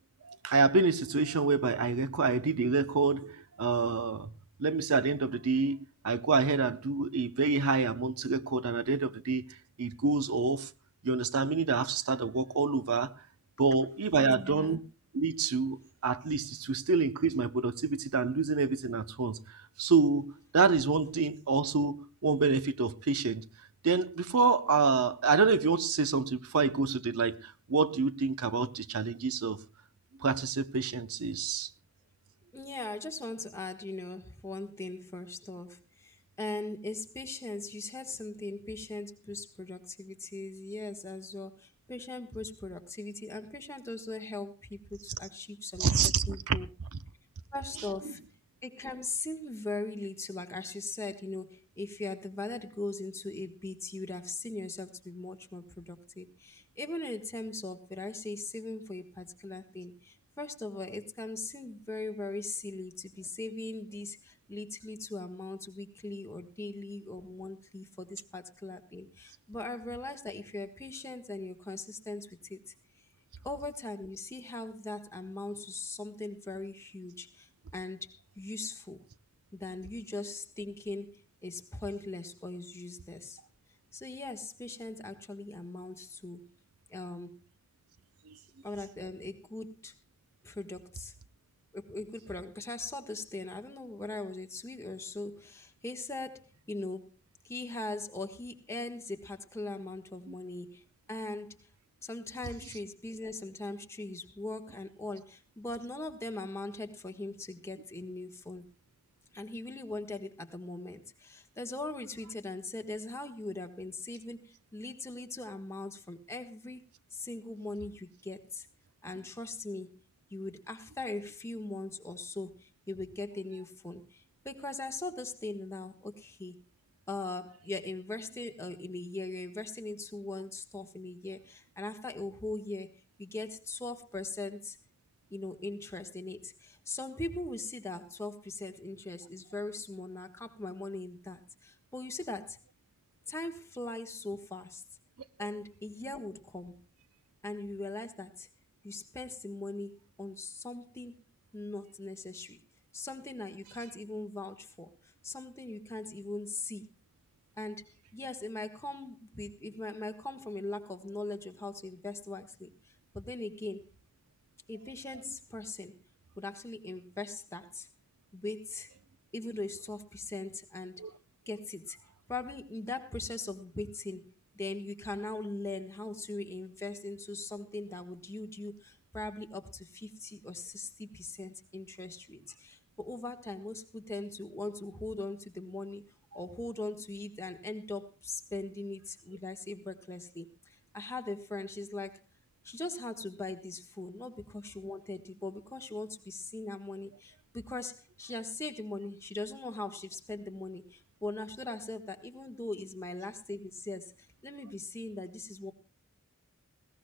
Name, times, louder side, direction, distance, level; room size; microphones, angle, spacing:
voice 1, 0.2-4.3 4.6-5.8 6.0-9.4 9.8-10.7 11.0-13.1 13.6-14.8 15.1-23.4 23.8-29.6 30.2-31.7 45.8-46.6 171.0-171.1, right 4 dB, 90° right, 0.7 m, -27 dB
voice 2, 14.2-14.8 32.5-46.7 47.5-48.2 48.6-72.7 73.4-79.0 79.5-83.4 83.9-86.5 86.9-87.4 88.6-89.9 90.4-91.1 91.7-97.1 97.4-101.7 102.0-108.7 109.3-116.8 117.1-118.7 119.0-120.0 120.3-126.6 127.1-134.8 135.3-142.6 143.3-144.8 145.4-146.8 147.4-148.5 148.8-151.2 151.5-152.6 152.9-156.9 157.6-163.9 164.7-166.0 166.4-167.9 168.3-168.9 169.3-171.1 171.5-172.0 172.3-186.0 186.3-192.2 192.6-205.7, left 2 dB, 15° left, 1.3 m, -40 dB
20.5 x 17.5 x 2.2 m
head